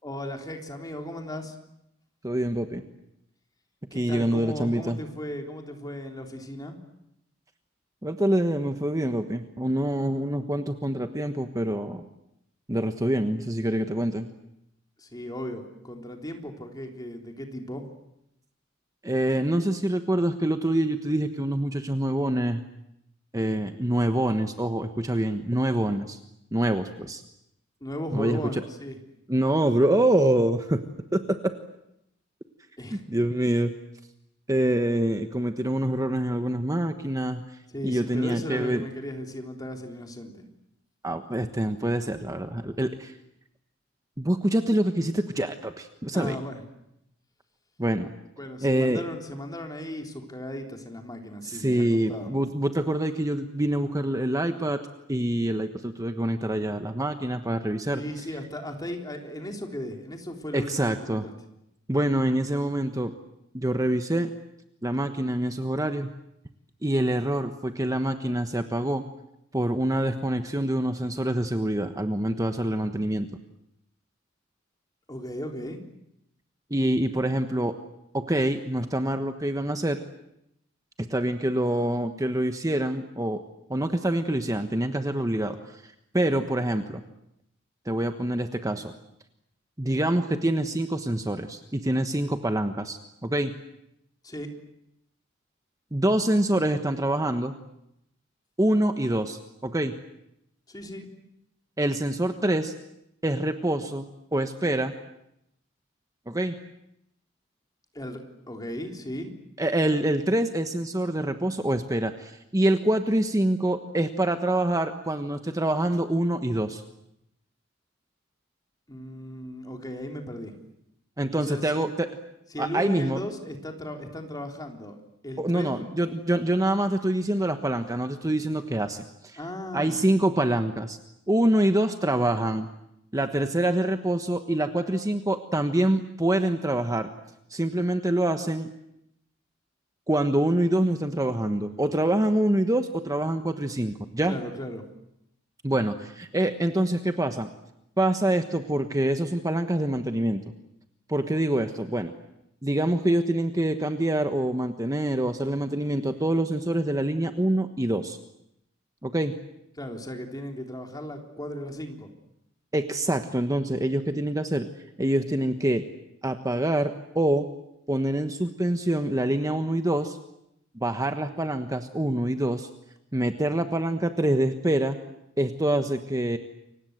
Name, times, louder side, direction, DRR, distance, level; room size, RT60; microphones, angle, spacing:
voice 1, 0.0-1.6 3.9-6.8 15.0-17.8 27.8-29.0 32.8-33.0 37.7-40.4 46.1-46.6 48.4-52.3 57.9-61.3 75.1-75.8 94.2-94.5 100.7-101.1 107.9-108.2 108.5-109.3 118.9-120.6 121.4-121.9 122.5-125.0 125.2-125.8 129.4-130.0 144.3-144.8 159.8-162.1, equal, 20° left, 3 dB, 3.5 m, -36 dB
voice 2, 2.2-2.8 3.9-5.0 8.0-12.0 12.7-14.3 19.0-22.6 23.3-26.2 26.5-27.2 28.1-28.6 29.3-30.8 31.1-31.5 32.9-33.7 34.5-37.4 37.8-38.9 41.0-43.1 44.2-46.4 47.8-48.1 48.6-49.0 51.5-54.8 55.1-58.0 60.5-61.3 61.9-63.1 63.5-64.3 64.8-66.1 66.8-69.0 69.5-73.3 76.7-77.7 78.1-80.0 81.0-83.4 83.7-87.0 87.8-88.9 89.8-93.5 95.9-97.5 98.6-99.9 101.8-102.7 103.2-104.0 104.3-104.9 106.3-106.5 109.6-116.8 121.2-122.1 122.6-123.2 125.4-129.4 129.7-131.0 131.3-132.7 133.1-137.1 137.5-138.7 140.1-144.3 145.6-147.5 148.0-150.4 151.1-152.1 152.6-158.2 159.0-159.3 162.7-164.7 165.0-165.8 166.2-167.5 167.9-170.2 170.7-172.7 173.1-175.0 175.4-176.4, right 1 dB, 20° right, 7 dB, 1.2 m, -25 dB
29.0 x 24.5 x 8.0 m, 0.82 s
head